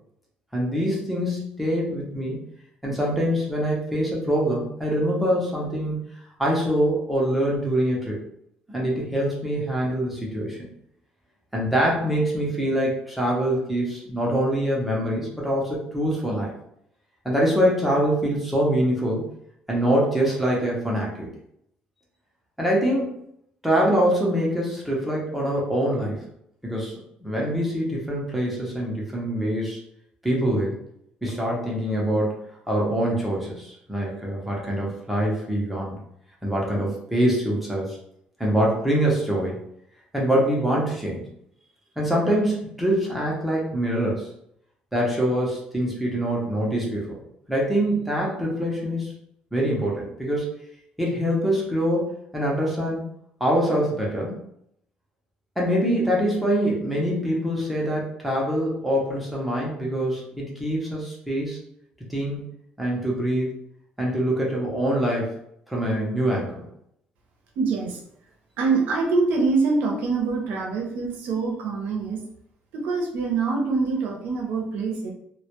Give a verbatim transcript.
And these things stay with me. And sometimes when I face a problem, I remember something I saw or learned during a trip, and it helps me handle the situation. And that makes me feel like travel gives not only a memories but also tools for life. And that is why travel feels so meaningful and not just like a fun activity. And I think travel also makes us reflect on our own life, because when we see different places and different ways people live, we start thinking about our own choices, like uh, what kind of life we want, and what kind of pace suits us, and what brings us joy, and what we want to change. And sometimes trips act like mirrors that show us things we do not notice before. And I think that reflection is very important because it helps us grow and understand ourselves better. And maybe that is why many people say that travel opens the mind, because it gives us space to think and to breathe and to look at our own life from a new angle. Yes, and I think the reason talking about travel feels so calming is because we are not only talking about places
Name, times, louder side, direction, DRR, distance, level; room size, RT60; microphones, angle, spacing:
voice 1, 0.5-2.4 2.8-6.0 6.4-8.2 8.7-10.6 11.5-16.5 17.2-19.2 19.7-21.3 22.6-23.2 23.6-26.2 26.6-26.9 27.2-29.8 30.2-30.8 31.2-35.9 36.4-38.0 38.4-39.6 40.1-41.2 42.0-44.3 44.9-47.2 47.5-49.1 49.5-50.5 51.0-53.0 53.4-54.4 55.6-61.6 62.1-62.4 62.8-63.5 64.0-65.3 65.7-66.6, equal, 5° right, -4 dB, 0.5 m, -24 dB
voice 2, 67.6-68.0 68.6-72.2 72.7-75.1, right 4 dB, 80° right, 0 dB, 0.6 m, -24 dB
2.1 x 2.1 x 2.8 m, 0.73 s
cardioid pair, 160°, 3 cm